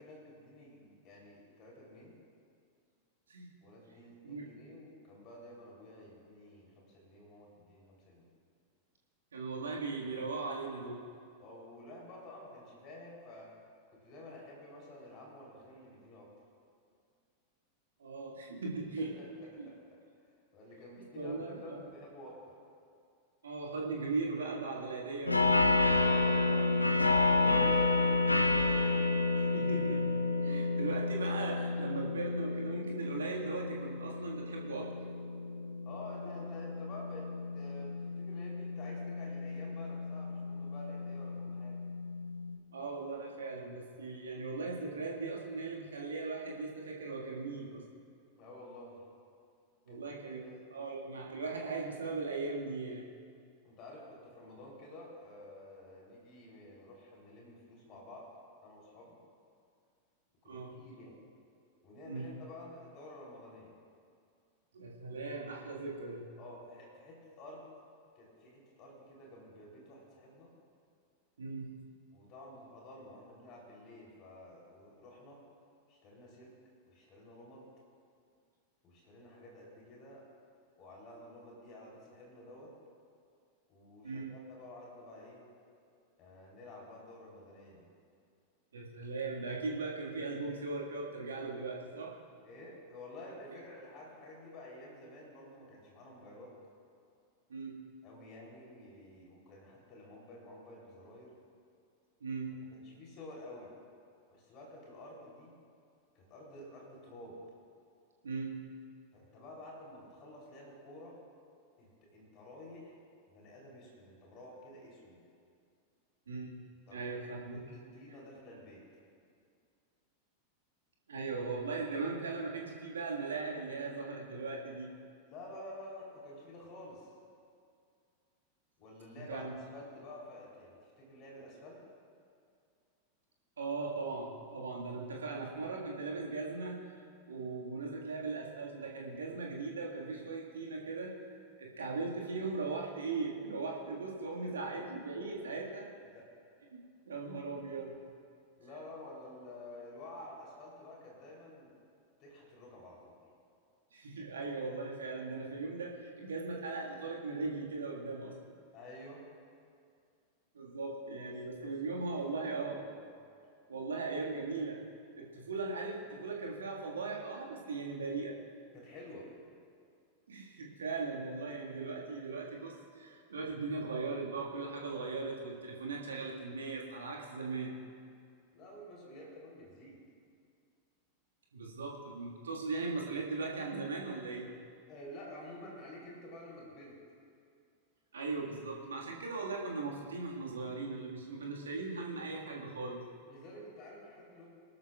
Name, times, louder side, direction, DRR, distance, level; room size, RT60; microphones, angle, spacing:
voice 1, 0.0-2.1 3.6-8.3 11.4-13.5 14.0-16.3 19.0-19.3 19.6-19.7 20.5-22.5 25.9-29.0 35.8-41.8 48.4-49.0 49.9-50.6 53.6-58.3 58.6-59.1 60.4-61.1 61.8-63.7 66.4-67.7 68.1-70.5 72.1-75.4 75.9-76.5 76.9-77.7 78.8-80.2 80.8-82.7 83.7-85.4 86.2-87.8 92.4-96.5 98.0-101.3 102.7-103.7 104.3-105.5 106.1-107.4 109.1-111.2 111.8-113.0 113.3-115.2 116.9-117.2 117.5-118.8 125.2-127.1 128.8-131.8 144.4-144.7 146.1-146.2 148.6-151.8 152.2-153.2 158.7-159.2 161.2-161.3 161.6-162.9 168.7-169.3 178.5-180.0 184.9-186.9 193.3-194.4, left 1 dB, 35° left, -3 dB, 3.4 m, -50 dB
voice 2, 9.3-11.0 18.0-19.1 19.6-19.7 21.0-21.8 23.4-25.7 29.4-30.1 30.4-35.1 42.7-47.8 49.9-50.4 50.7-53.1 60.5-60.8 62.0-62.3 64.7-66.2 71.4-71.7 84.0-84.3 88.7-92.2 97.5-97.8 102.2-102.5 108.2-108.6 116.3-116.5 116.9-117.7 121.1-124.9 129.1-129.5 133.6-137.0 137.3-141.1 141.6-145.9 146.7-148.0 153.9-158.5 160.5-162.8 163.7-164.8 165.2-168.4 170.3-177.7 181.5-184.5 188.1-193.0, right 3 dB, 70° right, -1 dB, 1.8 m, -38 dB
sound 1, 25.3-42.6, left 3 dB, 85° left, 0.9 m, -31 dB
23.0 x 13.0 x 2.4 m, 2.3 s
figure-of-eight pair, 90°, 0 cm